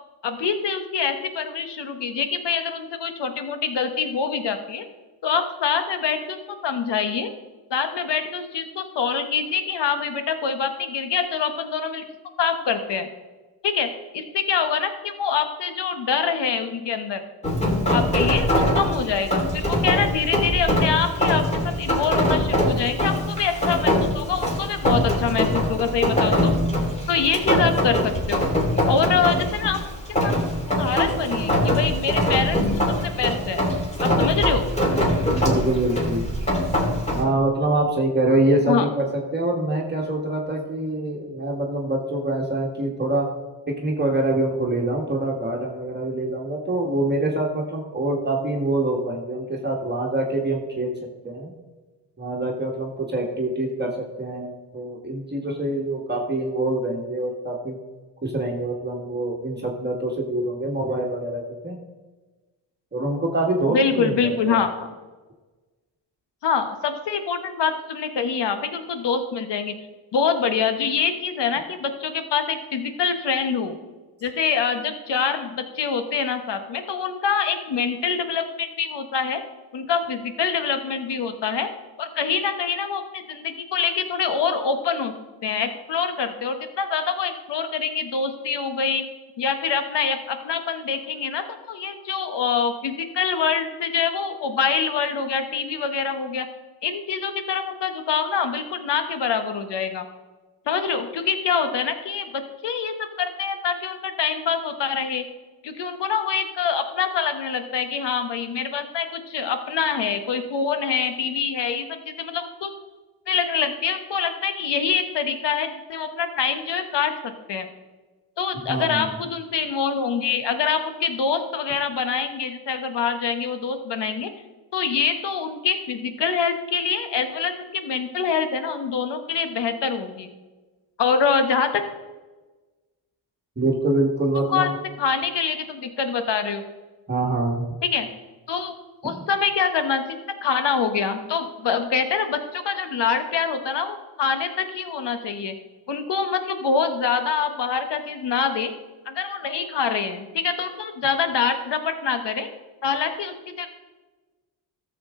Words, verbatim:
अभी से उसकी ऐसी परवरिश शुरू कीजिए कि भाई अगर उनसे कोई छोटी मोटी गलती हो भी जाती है तो आप साथ में बैठ के उसको समझाइए, साथ में बैठ के उस चीज को सॉल्व कीजिए कि हाँ भाई बेटा कोई बात नहीं, गिर गया, चलो अपन दोनों मिलकर इसको साफ करते हैं। ठीक है। इससे क्या होगा ना कि वो आपसे जो डर है उनके अंदर आपके लिए वो कम हो जाएगा, फिर वो क्या है ना धीरे धीरे अपने आप ही आपके साथ इन्वॉल्व होना शुरू हो जाएंगे, आपको भी अच्छा महसूस होगा, उनको भी बहुत अच्छा महसूस होगा, सही बताओ तो तो ये चीज आप कर सकते हो। और अ, जैसे ना आप उसके साथ उदाहरण बनिए कि भाई मेरे पेरेंट्स तो सबसे बेस्ट है, आप समझ रहे हो। बिल्कुल बिल्कुल। हाँ मतलब आप सही कह रहे हो, ये सब भी हाँ कर सकते हैं। और मैं क्या सोच रहा था कि मैं मतलब बच्चों को ऐसा है कि थोड़ा पिकनिक वगैरह भी उनको ले जाऊँ, थोड़ा गार्डन वगैरह भी ले जाऊंगा, तो वो मेरे साथ मतलब और काफी इन्वॉल्व हो पाएंगे उनके साथ, वहां जाके भी हम खेल सकते हैं, वहां जाके मतलब कुछ एक्टिविटीज कर सकते हैं। तो इन चीजों से वो काफी इन्वॉल्व रहेंगे और काफी खुश रहेंगे, मतलब वो इन सब लतों से दूर होंगे मोबाइल वगैरह की से, और उनको काफी दोस्त भी बिल्कुल मिल बिल्कुल। जाएंगे। हाँ हाँ, सबसे इम्पोर्टेंट बात तो तुमने कही यहाँ पे कि उनको दोस्त मिल जाएंगे। बहुत बढ़िया, जो ये चीज है ना कि बच्चों के पास एक फिजिकल फ्रेंड हो, जैसे अ, जब चार बच्चे होते हैं ना साथ में तो उनका एक मेंटल डेवलपमेंट भी होता है, उनका फिजिकल डेवलपमेंट भी होता है, और कहीं ना कहीं ना वो अपनी जिंदगी को लेके थोड़े और ओपन हो सकते हैं, एक्सप्लोर करते हैं, और जितना ज्यादा वो एक्सप्लोर करेंगे, दोस्ती हो गई या फिर अपना अपनापन देखेंगे ना, तो वो ये जो फिजिकल वर्ल्ड से जो है वो मोबाइल वर्ल्ड हो गया, टीवी वगैरह हो गया, इन चीजों की तरफ उनका झुकाव ना बिल्कुल ना के बराबर हो जाएगा। समझ रहे हो, क्योंकि क्या होता है ना कि बच्चे ये सब करते हैं ताकि उनका टाइम पास होता रहे, क्योंकि उनको ना वो एक अपना सा लगने लगता है कि हाँ भाई मेरे पास ना कुछ अपना है, कोई फोन है, टीवी है, ये सब चीजें मतलब उनको अपनी लगने लगती है, उनको लगता है कि यही एक तरीका है जिससे वो अपना टाइम जो है काट सकते हैं। तो अगर आप हाँ खुद उनसे इन्वॉल्व होंगे, अगर आप उनके दोस्त वगैरह बनाएंगे, जैसे अगर बाहर जाएंगे वो दोस्त बनाएंगे, तो ये तो उनके फिजिकल हेल्थ के लिए एज वेल एज उनके मेंटल हेल्थ है ना, उन दोनों के लिए बेहतर होगी। और अ, जहां तक बिल्कुल बिल्कुल तुमको मतलब। जैसे खाने के लिए की तुम दिक्कत बता रहे हो, हाँ हाँ। ठीक है, तो उस समय क्या करना चाहिए, जैसे खाना हो गया तो ब- कहते हैं ना बच्चों का जो लाड़ प्यार होता है ना वो खाने तक ही होना चाहिए, उनको मतलब बहुत ज्यादा आप बाहर का चीज ना दें। अगर वो नहीं खा रहे हैं ठीक है तो उनको ज्यादा डांट डपट ना करें, हालांकि उसकी जगह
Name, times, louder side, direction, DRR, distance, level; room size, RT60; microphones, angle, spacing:
voice 1, 0.2-4.8 5.2-7.3 7.7-12.0 12.4-13.1 13.6-17.2 17.9-26.5 27.1-28.5 28.9-29.8 30.1-30.4 30.8-32.6 33.0-33.6 34.0-34.7 38.7-38.9 63.7-64.9 66.4-69.7 70.1-73.7 74.2-79.4 79.7-81.7 82.0-85.1 85.4-89.0 89.4-96.5 96.8-100.1 100.7-105.2 105.6-112.7 113.3-117.7 118.4-124.3 124.7-130.3 131.0-131.8 134.5-134.7 135.0-136.6 137.8-138.1 138.5-138.7 139.0-145.5 145.9-148.7 149.0-152.5 152.8-153.7, left 6 dB, 65° left, 8 dB, 1.2 m, -25 dB
Rain, 17.4-37.2, left 1 dB, 15° left, 2.5 m, -23 dB
voice 2, 35.4-36.3 37.2-43.3 43.7-50.9 51.2-51.5 52.2-57.8 58.2-61.8 62.9-64.6 118.5-119.2 133.6-134.8 137.1-137.7 139.0-139.2, right 2 dB, 25° right, 0 dB, 1.7 m, -25 dB
13.0 x 7.1 x 3.7 m, 1.3 s
cardioid pair, 80°, 45 cm